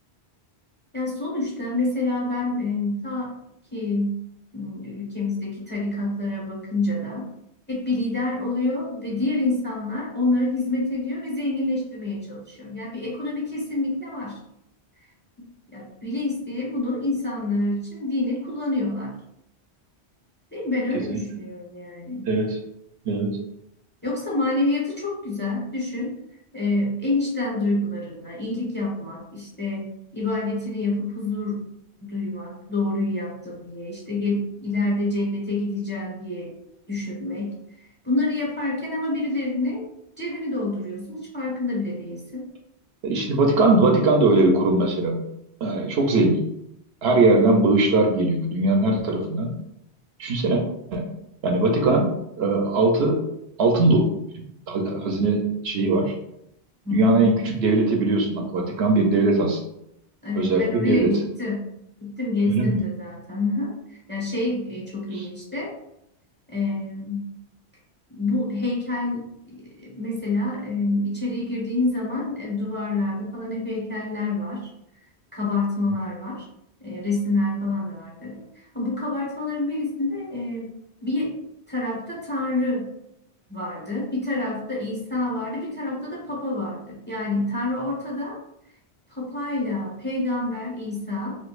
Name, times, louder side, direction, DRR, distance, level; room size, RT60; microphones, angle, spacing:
voice 1, 0.9-3.3 3.7-4.2 4.5-7.2 7.7-14.4 15.7-19.1 20.5-22.3 24.0-26.1 26.5-31.6 32.0-36.5 36.9-37.5 38.0-39.8 40.2-42.4 56.8-57.3 60.2-61.6 62.0-65.7 66.5-67.3 68.1-69.2 69.5-74.7 75.3-76.4 76.8-80.7 81.0-81.3 81.7-82.8 83.5-88.4 89.1-91.3, left 2 dB, 10° left, -4 dB, 1.0 m, -27 dB
voice 2, 22.3-22.6 23.1-23.4 43.0-45.2 45.6-46.4 47.0-49.5 50.2-50.6 50.9-51.0 51.4-52.1 52.4-53.2 53.6-54.1 54.3-56.1 56.9-59.6 60.4-61.1 62.4-62.8 65.1-65.2, right 2 dB, 75° right, 1 dB, 0.8 m, -20 dB
4.4 x 2.5 x 2.4 m, 0.78 s
omnidirectional pair, 1.1 m